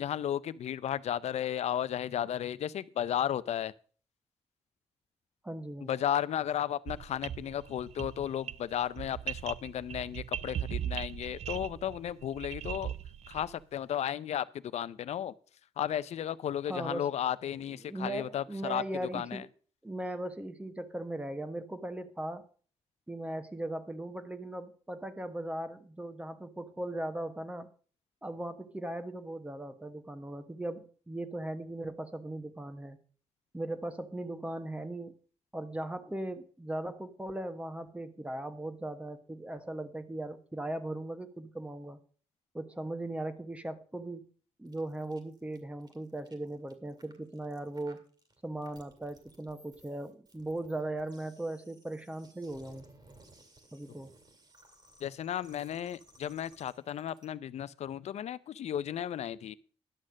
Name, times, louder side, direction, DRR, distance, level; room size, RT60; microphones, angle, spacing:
voice 1, 0.0-3.7 5.8-12.9 13.3-15.3 15.8-18.8 19.1-19.4 55.0-59.6, left 10 dB, 75° left, 17 dB, 0.5 m, -34 dB
voice 2, 5.4-5.9 16.7-17.1 17.8-19.4 19.8-22.4 23.1-27.7 28.2-33.0 33.5-35.1 35.5-42.0 42.5-44.3 44.6-48.0 48.4-52.8 53.7-54.1, right 1 dB, 10° right, 10 dB, 1.3 m, -38 dB
sound 1, 6.9-13.6, right 10 dB, 70° right, 0.4 m, -39 dB
sound 2, 44.7-57.3, right 1 dB, 40° right, 2.5 m, -60 dB
11.5 x 6.4 x 6.2 m, 0.43 s
cardioid pair, 85°, 11 cm